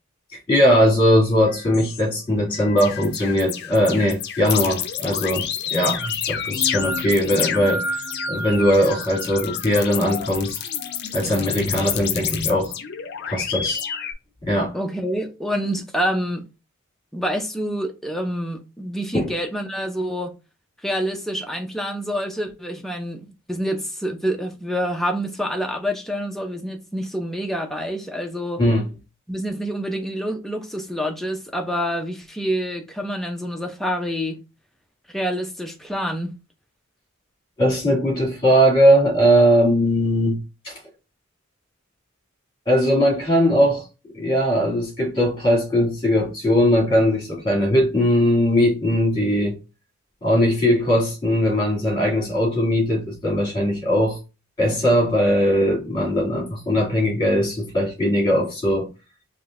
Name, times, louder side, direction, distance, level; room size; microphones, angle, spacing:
voice 1, 0.5-10.6 11.1-12.7 13.3-13.8 14.4-14.7 19.1-19.3 28.6-28.9 37.6-40.4 40.6-40.8 42.7-43.8 44.1-49.5 50.2-54.2 54.6-58.9, equal, 25° left, 2.2 m, -19 dB
sound 1, 0.9-1.0 1.5-2.0 2.5-14.1, left 7 dB, 50° left, 0.5 m, -28 dB
voice 2, 14.7-16.4 17.1-20.3 20.8-28.6 29.3-34.4 35.1-36.3, equal, ahead, 0.5 m, -27 dB
4.8 x 2.6 x 2.4 m
head